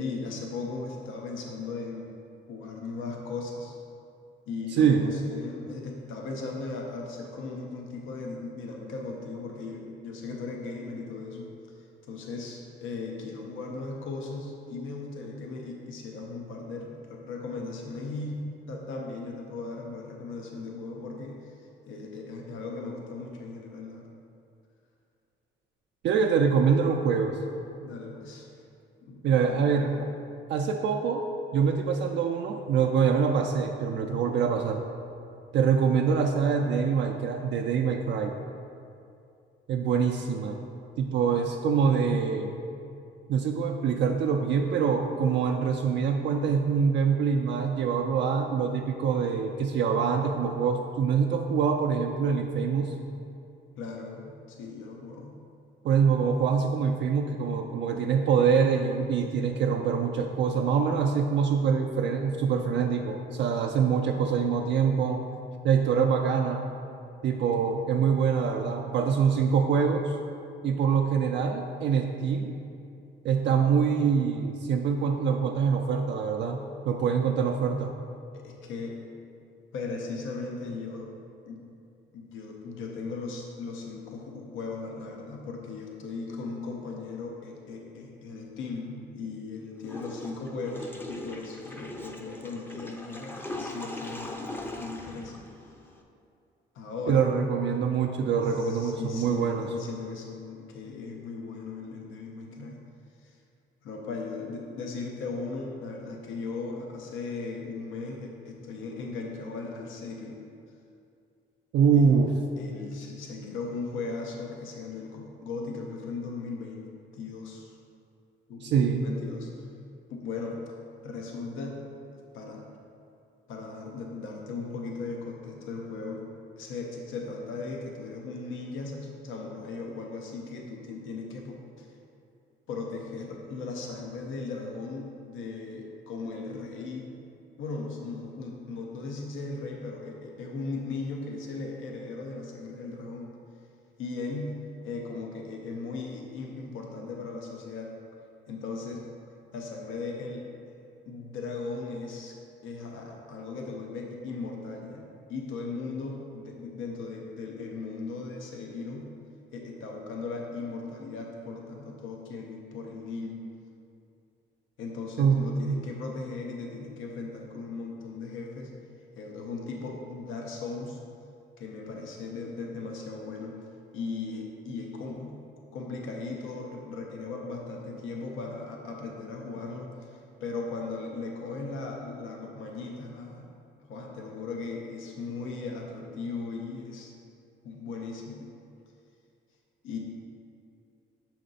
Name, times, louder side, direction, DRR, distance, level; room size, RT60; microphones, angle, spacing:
voice 1, 0.0-2.2 2.5-3.8 4.5-11.5 11.8-21.6 21.9-24.1 27.8-28.5 29.0-30.0 53.8-55.4 78.3-79.0 79.7-81.1 81.5-81.7 82.1-94.5 94.7-95.4 96.7-97.3 98.5-102.8 103.2-103.4 103.8-110.4 111.9-112.2 112.6-116.9 117.1-117.7 118.5-119.7 120.1-120.7 121.0-121.8 122.1-122.6 123.5-126.2 126.6-131.9 132.7-137.2 137.6-143.3 144.0-144.6 144.8-147.9 148.5-149.1 149.5-150.5 151.1-152.3 152.6-155.0 155.3-159.1 159.5-163.4 164.8-168.7 169.1-171.0 171.6-173.6 173.9-175.4 175.7-183.5 183.9-187.1 187.6-188.5 189.8-190.0, left 3 dB, 85° left, 0 dB, 0.7 m, -37 dB
voice 2, 26.0-27.4 29.2-30.0 30.5-31.2 31.5-34.8 35.5-38.3 39.7-40.5 41.0-42.5 43.3-53.0 55.8-65.3 65.6-66.7 67.2-70.2 70.6-72.5 73.2-76.6 76.9-77.9 97.1-99.7 111.7-112.3 118.6-119.1 165.2-165.8, right 6 dB, 65° right, 3 dB, 0.4 m, -25 dB
Water / Toilet flush, 89.8-96.0, left 1 dB, 10° left, 0.5 m, -40 dB
6.3 x 4.3 x 3.9 m, 2.5 s
cardioid pair, 90°, 20 cm